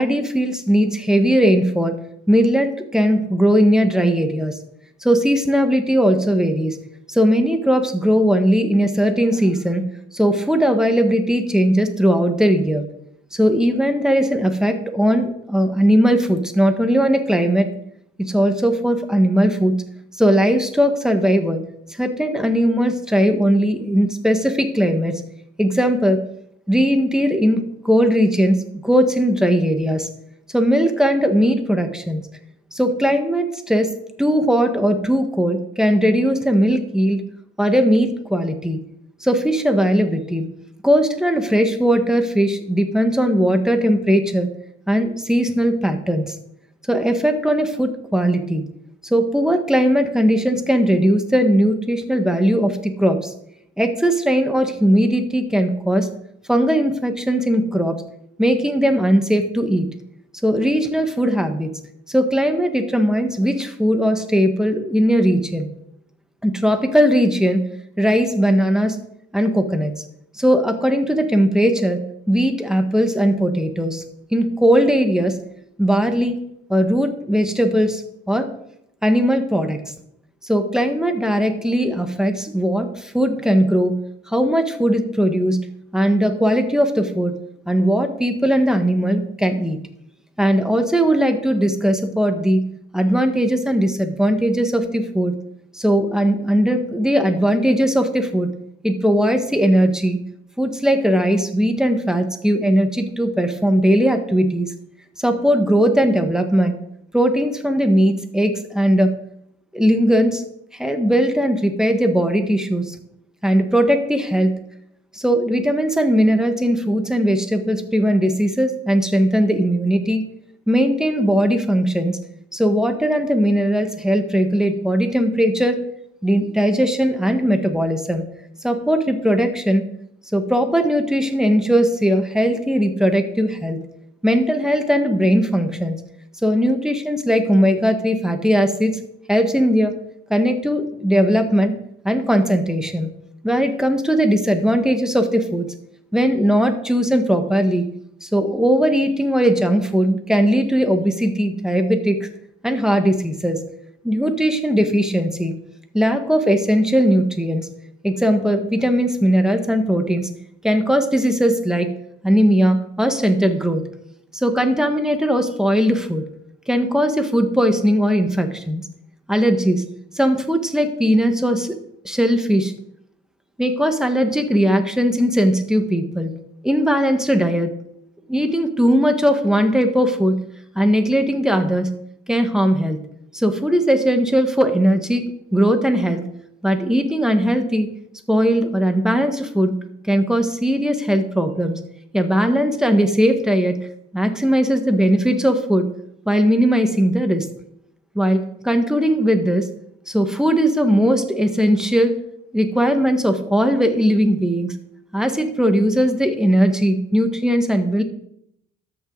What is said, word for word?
Paddy fields needs heavy rainfall. Millet can grow in near dry areas. So seasonality also varies. So many crops grow only in a certain season. So food availability changes throughout the year. So even there is an effect on uh, animal foods, not only on a climate, it's also for animal foods. So livestock survival. Certain animals thrive only in specific climates. Example, reindeer in cold regions, goats in dry areas. So milk and meat productions. So climate stress, too hot or too cold, can reduce the milk yield or the meat quality. So fish availability. Coastal and freshwater fish depends on water temperature and seasonal patterns. So effect on a food quality. So poor climate conditions can reduce the nutritional value of the crops. Excess rain or humidity can cause fungal infections in crops, making them unsafe to eat. So regional food habits. So climate determines which food or staple in a region. Tropical region, rice, bananas, and coconuts. So, according to the temperature, wheat, apples, and potatoes. In cold areas, barley or root vegetables or animal products. So, climate directly affects what food can grow, how much food is produced, and the quality of the food, and what people and the animal can eat. And also, I would like to discuss about the advantages and disadvantages of the food. So, and under the advantages of the food, it provides the energy. Foods like rice, wheat, and fats give energy to perform daily activities, support growth and development. Proteins from the meats, eggs, and uh, ligands help build and repair the body tissues and protect the health. So, vitamins and minerals in fruits and vegetables prevent diseases and strengthen the immunity, maintain body functions. So, water and the minerals help regulate body temperature, di- digestion, and metabolism, support reproduction. So, proper nutrition ensures your healthy reproductive health, mental health, and brain functions. So, nutrients like omega three fatty acids helps in their connective development and concentration. Where it comes to the disadvantages of the foods, when not chosen properly, so overeating or a junk food can lead to obesity, diabetics, and heart diseases. Nutrition deficiency, lack of essential nutrients, example vitamins, minerals, and proteins, can cause diseases like anemia or stunted growth. So, contaminated or spoiled food can cause a food poisoning or infections. Allergies, some foods like peanuts or s- shellfish may cause allergic reactions in sensitive people. Imbalanced diet. Eating too much of one type of food and neglecting the others can harm health. So, food is essential for energy, growth, and health, but eating unhealthy, spoiled, or unbalanced food can cause serious health problems. A balanced and a safe diet maximizes the benefits of food while minimizing the risk. While concluding with this, so food is the most essential requirements of all living beings as it produces the energy, nutrients, and will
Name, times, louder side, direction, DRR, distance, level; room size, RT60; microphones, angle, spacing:
voice 1, 0.0-2.0 2.3-4.6 5.0-6.8 7.1-9.8 10.1-12.8 13.3-17.7 18.2-19.8 20.2-21.6 22.0-25.2 25.6-26.2 26.7-30.1 30.5-32.2 32.7-33.9 34.2-37.2 37.6-38.8 39.2-40.5 40.8-44.5 44.9-46.3 46.9-48.6 49.1-53.3 53.8-56.1 56.5-58.0 58.4-59.9 60.4-61.7 62.1-65.7 66.4-67.6 68.0-69.0 69.3-69.9 70.4-72.0 72.3-74.0 74.3-75.4 75.8-76.4 76.7-78.0 78.3-78.5 79.0-79.8 80.4-83.9 84.3-85.6 85.9-87.3 87.7-89.8 90.4-92.6 92.9-95.3 95.7-98.5 98.8-100.2 100.6-104.7 105.2-106.7 107.1-109.1 109.7-110.4 110.7-112.9 113.4-114.5 115.1-120.2 120.7-122.2 122.5-125.8 126.2-128.2 128.6-129.9 130.3-133.8 134.2-136.0 136.4-139.0 139.3-139.9 140.3-141.7 142.0-143.1 143.4-145.7 146.1-147.9 148.2-152.3 152.6-153.6 154.0-155.5 155.9-157.7 158.0-160.3 160.6-161.9 162.2-163.8 164.4-166.2 166.7-168.8 169.3-169.8 170.1-171.8 172.0-172.7 173.6-176.3 176.6-177.7 178.3-180.4 180.7-181.9 182.3-183.0 183.3-186.2 186.6-187.9 188.3-189.8 190.1-191.8 192.1-193.8 194.1-195.9 196.3-197.5 198.1-199.7 200.1-202.2 202.5-204.7 205.1-208.0, equal, ahead, 6 dB, 1.4 m, -18 dB
13.5 x 6.4 x 3.9 m, 0.75 s
cardioid pair, 90°, 30 cm